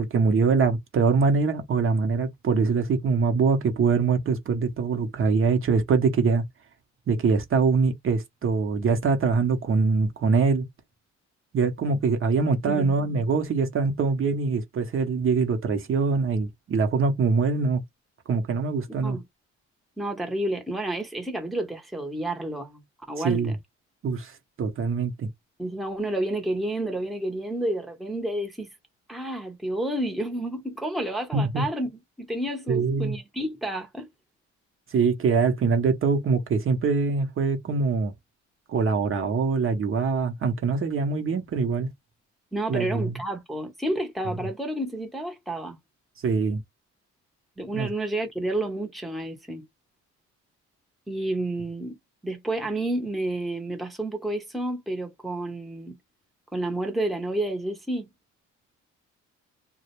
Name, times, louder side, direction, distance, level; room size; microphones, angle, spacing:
voice 1, 0.0-6.4 7.1-10.6 11.5-17.8 18.3-19.2 23.2-23.5 24.0-25.3 31.3-31.6 32.7-33.2 34.9-38.1 38.7-41.9 42.7-43.1 46.2-46.6 47.7-47.9, right 4 dB, 45° right, 0.7 m, -23 dB
voice 2, 12.7-13.0 19.0-19.2 20.0-22.8 23.1-23.5 25.6-28.7 29.1-31.9 32.2-34.1 42.5-45.8 47.6-49.7 51.1-56.0 56.5-58.1, right 1 dB, ahead, 0.8 m, -30 dB
2.3 x 2.1 x 2.9 m
cardioid pair, 90°, 30 cm